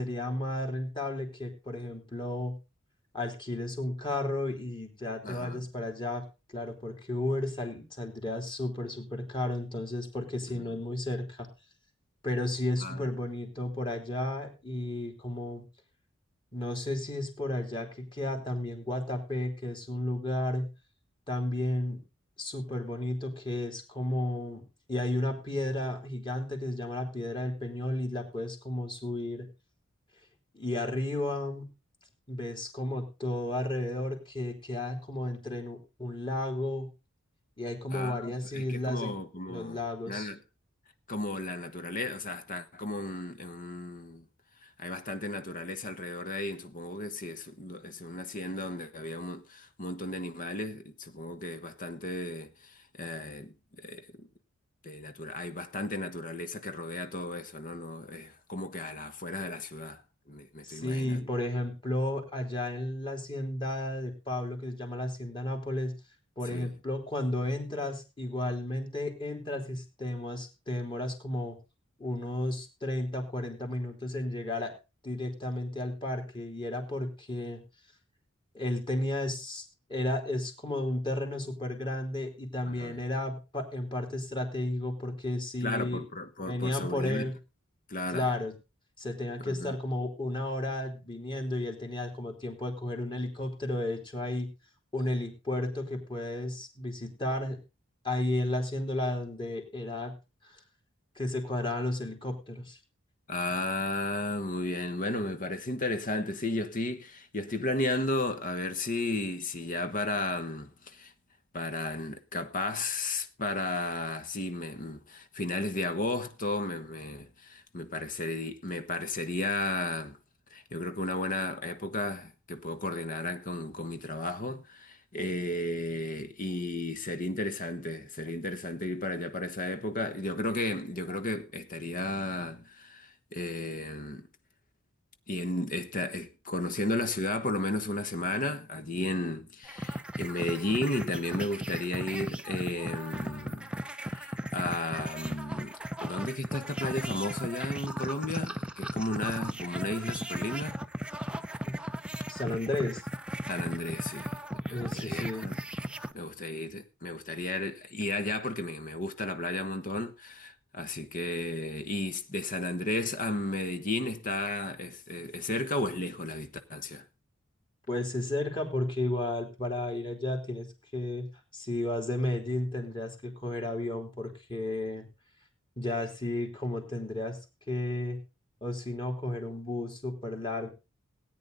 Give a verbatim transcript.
sería más rentable que, por ejemplo, alquiles un carro y ya te Ajá. vayas para allá. Claro, porque Uber sal- saldría súper, súper caro, entonces, porque si no es muy cerca. Pero sí es súper Ah, bonito por allá y como no sé si es por allá que queda también Guatapé, que es un lugar también súper bonito, que es como, y hay una piedra gigante que se llama la Piedra del Peñol y la puedes como subir y arriba ves como todo alrededor que queda como entre en un, un lago y hay como ah, varias es que es islas en como, los como lagos. una, como la naturaleza, o sea, está como un, en un- hay bastante naturaleza alrededor de ahí. Supongo que si es, es una hacienda donde había un, un montón de animales, supongo que es bastante eh, eh, de natura- hay bastante naturaleza que rodea todo eso, ¿no? No, es como que a las afueras de la ciudad, me, me estoy Sí, imaginando. por ejemplo, allá en la hacienda de Pablo, que se llama la Hacienda Nápoles, por Sí. ejemplo, cuando entras, igualmente entras y te demoras, te demoras como unos treinta o cuarenta minutos en llegar a- directamente al parque, y era porque él tenía, es, era, es como un terreno súper grande y también Ajá. era pa- en parte estratégico porque Claro, por, si por, por, por venían por seguridad. él, Claro. claro, se tenía que estar Ajá. como una hora viniendo y él tenía como tiempo de coger un helicóptero. De hecho, hay un helipuerto que puedes visitar ahí en la haciéndola donde era que se cuadraban los helicópteros. Ah, muy bien. Bueno, me parece interesante. Sí, yo estoy, yo estoy planeando a ver si, si ya para, mm, para n- capaz para sí, me- mm, finales de agosto me, me, me parecería, me parecería, yo creo que una buena época que puedo coordinar con, con mi trabajo. Eh, y sería interesante, sería interesante ir para allá para esa época. Yo creo que, yo creo que estaría eh, y en esta, eh, conociendo la ciudad por lo menos una semana allí en, en Medellín, y también me gustaría ir eh, a... mm, ¿dónde es que está esta playa famosa allá en Colombia? Que es como una, como una isla súper linda. San Andrés, San Andrés, sí. Me eso gustaría ir, sí. me gustaría ir, me gustaría ir ir allá porque me, me gusta la playa un montón. Así que, ¿y de San Andrés a Medellín está, es, es- es cerca o es lejos la distancia? Pues es cerca porque igual para ir allá tienes que, si vas de Medellín tendrías que coger avión porque ya así como tendrías que, o si no, coger un bus súper largo.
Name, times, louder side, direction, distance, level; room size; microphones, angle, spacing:
voice 1, 0.0-2.5 3.1-6.2 6.5-11.5 12.2-15.6 16.5-20.7 21.3-22.0 22.4-24.6 24.9-29.5 30.5-31.7 32.3-36.9 37.6-39.1 39.5-40.3 60.6-65.9 66.4-71.6 72.0-74.7 75.0-77.6 78.5-86.1 86.4-87.3 88.1-88.5 89.0-94.5 94.9-97.6 98.0-100.1 100.4-100.6 101.1-102.8 151.6-151.7 152.3-153.1 154.7-155.5 167.9-171.3 171.5-175.1 175.8-177.4 177.7-178.2 178.6-180.7, left 1 dB, 25° left, 3.3 m, -33 dB
voice 2, 5.2-5.6 10.5-10.8 12.8-13.0 37.9-39.8 40.1-40.4 41.1-44.2 44.6-54.3 54.8-60.0 60.3-61.3 66.5-66.7 82.7-83.0 85.6-87.3 87.9-88.3 89.4-89.7 103.3-111.1 111.5-120.2 120.5-134.3 135.3-143.7 144.1-145.7 146.0-150.8 153.5-154.4 154.7-155.6 156.1-167.0, left 2 dB, 40° left, 1.2 m, -34 dB
sound 1, 139.6-156.1, equal, 5° right, 0.6 m, -36 dB
18.0 x 9.5 x 3.9 m
head